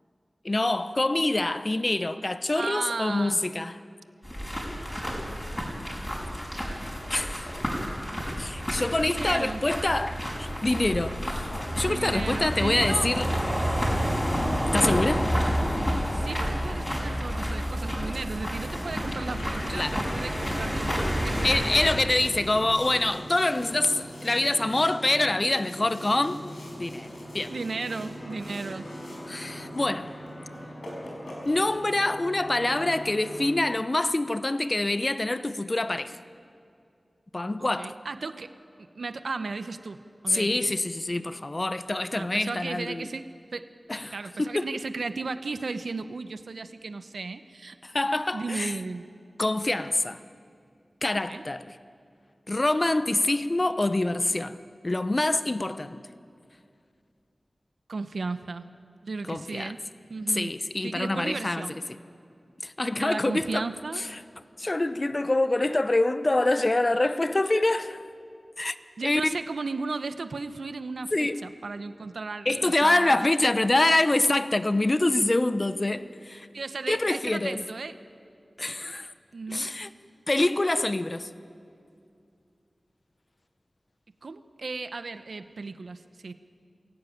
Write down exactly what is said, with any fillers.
No, comida, dinero, cachorros o Ah, música. Yo con esta dinero. respuesta, dinero. Yo con esta respuesta te voy a decir, ¿estás segura? Sí, porque puedes hacer todo tipo de cosas con dinero. Es decir, no te puede comprar la Porsche, Claro. pero puede comprarte un Es, coche. es lo que te dice, como, bueno, todo lo que necesitas, la vida es amor, pero la vida es mejor con dinero. Bien. Dinero, dinero. Bueno, nombra una palabra que defina lo más importante que debería tener tu futura pareja. Van Ok. cuatro. Ah, tengo que. Me to- ah, me lo dices tú. Ok. Sí, sí, sí, sí, sí, por favor, esto, esto Ah, no es pensaba tan... que tenía que ser. pe- Claro, pensaba que tenía que ser creativa aquí. Estaba diciendo, uy, yo estoy así que no sé. ¿eh? Dime, dime, dime. Confianza, carácter, romanticismo o diversión. Lo más importante. Confianza. Yo creo que Confianza. sí. ¿eh? Ujú. Sí, sí, y Sí, para y una después pareja me parece diversión. que sí. Acá Para con esta... confianza. Yo no entiendo cómo con esta pregunta van a llegar a la respuesta final. Yo no sé cómo ninguno de estos puede influir en una Sí. fecha para yo encontrar algo. Esto te va a dar una fecha, pero te va a dar algo exacta, con minutos y segundos, ¿eh? Y, o sea, de- ¿Qué hay que estar prefieres? atento, ¿eh? Ujú. ¿Películas o libros? ¿Cómo? Eh, a ver, eh, películas, sí.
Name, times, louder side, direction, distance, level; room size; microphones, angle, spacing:
voice 1, 0.4-3.8 7.1-7.5 8.4-13.3 14.7-15.3 19.7-20.0 21.4-26.4 26.8-27.5 29.3-30.1 31.4-36.2 37.3-38.0 40.3-43.1 43.9-44.7 47.8-48.7 49.4-50.2 51.0-51.7 52.5-54.6 54.8-56.0 59.3-59.7 60.3-61.7 62.6-63.7 64.0-64.1 64.6-68.0 68.6-68.7 69.0-69.2 71.1-71.4 72.5-76.5 76.9-77.6 78.6-79.1 79.5-79.9 80.3-81.3, left 2 dB, 35° left, 0.8 m, -25 dB
voice 2, 2.5-3.4 9.0-9.6 11.8-13.2 16.1-21.9 27.5-28.9 37.6-38.5 39.0-40.0 40.2-40.7 42.1-43.3 43.5-43.7 44.1-47.8 48.3-49.1 51.3-51.4 57.9-58.6 59.0-59.8 60.1-60.5 60.8-61.7 63.0-64.0 69.0-73.3 76.5-77.9 79.3-79.7 84.2-86.3, right 3 dB, 85° right, 0.9 m, -35 dB
sound 1, 4.2-22.0, equal, 15° left, 5.6 m, -29 dB
Boat Water vehicle, 18.6-33.5, equal, 90° left, 5.5 m, -41 dB
22.0 x 16.5 x 9.3 m
wide cardioid pair, 75°, 0 cm